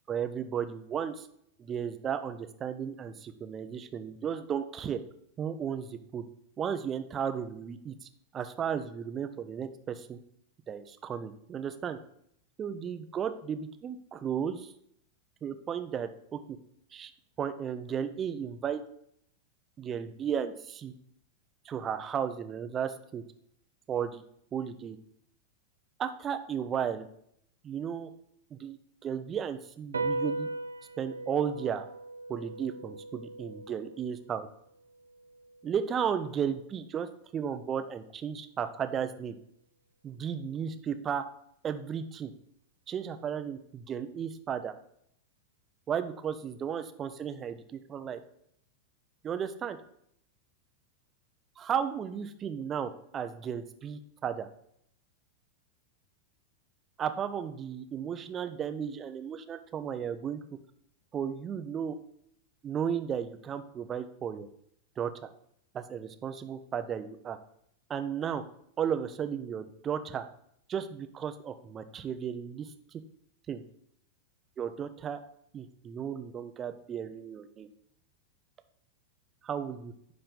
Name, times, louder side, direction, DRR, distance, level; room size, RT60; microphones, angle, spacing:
voice 1, 0.1-1.3 1.6-5.0 5.4-6.2 6.6-7.9 8.3-10.2 10.7-12.0 12.6-14.7 15.4-16.6 16.9-17.1 17.4-18.8 19.8-20.9 21.7-23.2 23.9-24.2 24.5-25.0 26.0-27.1 27.6-28.1 28.5-30.5 31.0-31.9 32.3-34.5 35.6-39.3 40.0-41.2 41.6-42.3 42.9-44.7 45.9-48.2 49.2-49.8 51.6-54.5 57.0-60.4 61.1-62.0 62.6-64.5 65.0-65.1 65.7-67.4 67.9-68.4 68.8-70.2 70.7-73.0 73.5-73.6 74.6-75.2 75.5-77.7 79.4-79.9, right 8 dB, 25° right, 9 dB, 0.6 m, -34 dB
sound 1, 29.9-36.7, right 2 dB, 75° right, 0.4 m, -39 dB
9.7 x 3.3 x 4.0 m, 0.69 s
figure-of-eight pair, 90°, 0 cm